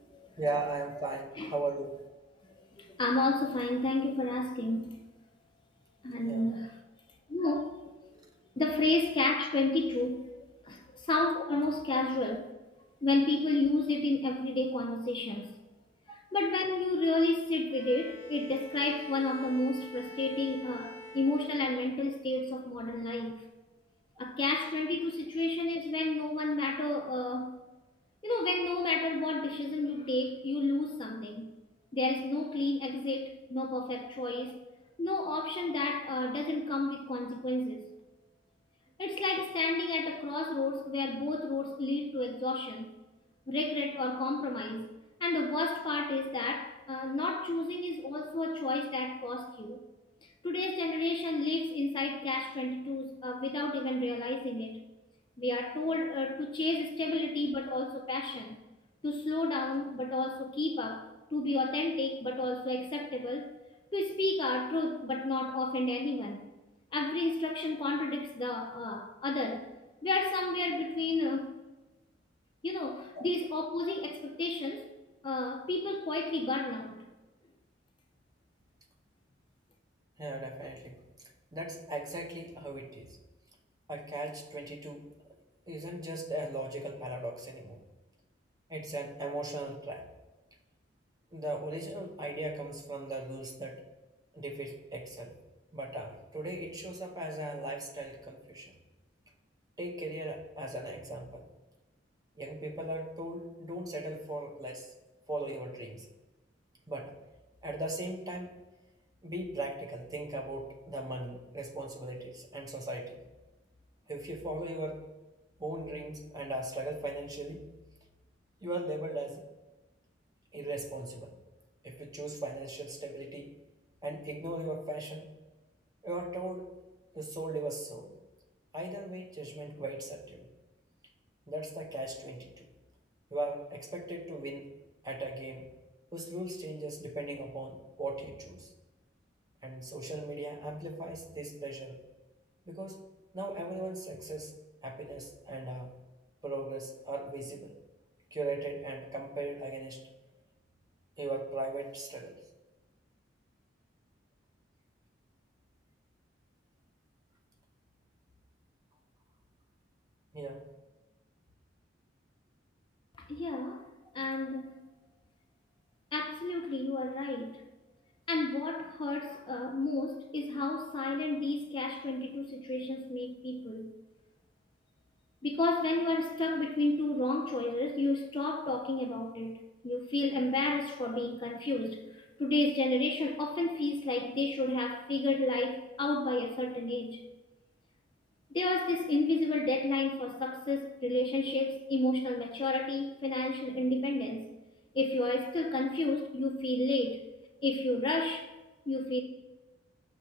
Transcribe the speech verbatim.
Yeah, I am fine. How are you? I'm also fine. Thank you for asking. Yeah. And no, the phrase catch twenty-two sounds almost casual when people use it in everyday conversations. But when you really sit with it, it describes one of the most frustrating uh, emotional and mental states of modern life. A catch twenty-two situation is when no one matter uh, You know, when no matter what decision you take, you lose something. There is no clean exit, no perfect choice, no option that uh, doesn't come with consequences. It's like standing at a crossroads where both roads lead to exhaustion, regret, or compromise. And the worst part is that uh, not choosing is also a choice that costs you. Today's generation lives inside catch twenty-twos uh, without even realizing it. We are told uh, to chase stability but also passion, to slow down but also keep up, to be authentic but also acceptable, to speak our truth but not offend anyone. Every instruction contradicts the uh, other. We are somewhere between, uh, you know, these opposing expectations. Uh, people quietly burn out. Yeah, definitely. That's exactly how it is. A catch twenty-two isn't just a logical paradox anymore. It's an emotional trap. The original idea comes from the rules that defeat itself. But uh, today it shows up as a lifestyle confusion. Take career as an example. Young people are told don't settle for less, follow your dreams. But at the same time, be practical, think about the money, responsibilities, and society. If you follow your own dreams and are struggle financially, you are labeled as irresponsible. If you choose financial stability and ignore your passion, you are told you sold your soul. Either way, judgment waits at you. That's the catch twenty-two. You are expected to win at a game whose rules changes depending upon what you choose. And social media amplifies this pressure because now everyone's success, happiness, and uh, progress are visible, curated, and compared against your private struggles. Yeah, Yeah, and absolutely, you are right. And what hurts uh, most is how silent these catch twenty-two situations make people. Because when you are stuck between two wrong choices, you stop talking about it. You feel embarrassed for being confused. Today's generation often feels like they should have figured life out by a certain age. There was this invisible deadline for success, relationships, emotional maturity, financial independence. If you are still confused, you feel late. If you rush, you feel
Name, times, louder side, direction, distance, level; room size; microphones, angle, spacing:
voice 1, 0.4-1.9 6.3-6.7 73.2-73.3 80.2-81.0 81.5-83.2 83.9-85.0 85.7-87.8 88.7-90.1 91.3-93.8 94.3-95.3 95.7-98.7 99.8-101.5 102.4-104.9 105.3-106.1 106.9-107.1 107.6-108.5 109.2-113.2 114.1-115.0 115.6-117.7 118.6-119.4 120.5-121.3 121.8-123.5 124.0-125.3 126.0-126.6 127.1-128.1 128.7-130.5 131.5-132.7 133.3-134.7 135.0-135.7 136.1-138.7 139.6-142.0 142.7-143.0 143.3-144.5 144.8-145.9 146.4-147.7 148.3-150.0 151.2-152.3 160.3-160.7, right 2 dB, 20° right, 0.8 m, -38 dB
voice 2, 2.4-4.9 6.0-6.7 7.3-8.2 8.6-10.3 10.6-12.5 13.0-15.5 16.1-23.4 24.2-27.5 28.2-31.5 31.9-34.5 35.0-37.8 39.0-42.9 43.5-44.9 45.2-49.8 50.4-54.8 55.4-58.6 59.0-63.5 63.9-66.5 66.9-69.7 70.0-71.5 72.6-74.9 75.2-77.0 163.2-163.9 164.1-164.8 166.1-167.6 168.3-173.9 175.4-179.6 179.8-182.0 182.4-187.2 188.5-194.4 194.9-197.2 197.6-198.5 198.9-199.2, left 2 dB, 25° left, 0.5 m, -31 dB
Bowed string instrument, 17.7-22.1, left 1 dB, 85° left, 0.6 m, -47 dB
6.4 x 2.9 x 5.6 m
head